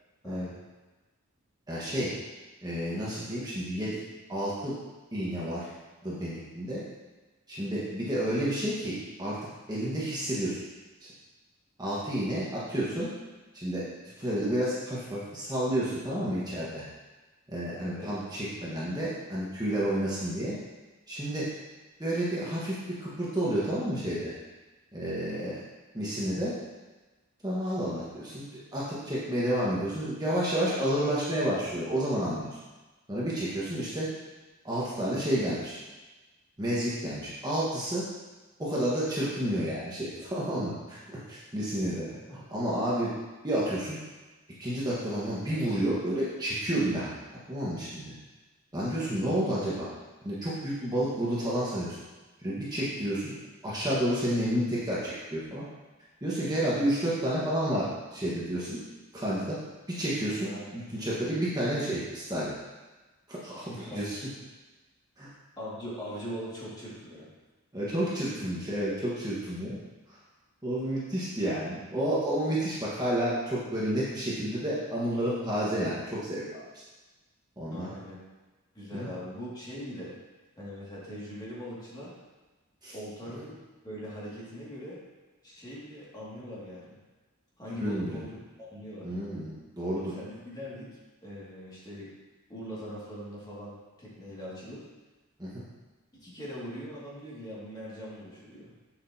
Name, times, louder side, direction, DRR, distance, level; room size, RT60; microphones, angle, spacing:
voice 1, 0.2-0.6 17.8-18.1 42.1-42.5 60.4-60.8 63.7-64.1 65.6-67.3 77.7-78.2 78.7-80.2 80.6-82.1 82.9-83.6 83.8-85.0 85.4-87.0 87.6-89.1 90.1-92.1 92.5-94.9 96.1-98.7, equal, 20° left, -8 dB, 2.1 m, -41 dB
voice 2, 1.7-2.1 2.6-4.0 4.3-4.7 5.1-5.7 6.0-6.8 7.5-9.4 9.7-10.6 11.8-13.1 13.5-13.8 14.2-16.8 17.5-20.6 21.1-21.5 22.0-24.3 24.9-25.6 25.9-26.5 27.4-32.5 33.1-34.1 34.6-35.8 36.6-38.0 38.6-42.1 42.5-43.1 43.4-44.0 44.6-47.1 47.5-48.1 48.7-49.9 50.2-52.0 52.4-53.3 53.6-55.6 56.2-58.8 59.1-59.6 59.9-62.5 63.3-64.2 65.2-65.3 67.7-69.8 70.1-70.2 70.6-76.6 77.6-77.9 78.9-79.1 82.8-82.9 83.3-83.4 87.7-88.2 89.0-90.1 95.4-95.6, right 1 dB, 20° right, -8 dB, 1.4 m, -30 dB
7.9 x 7.2 x 2.8 m, 1.2 s
head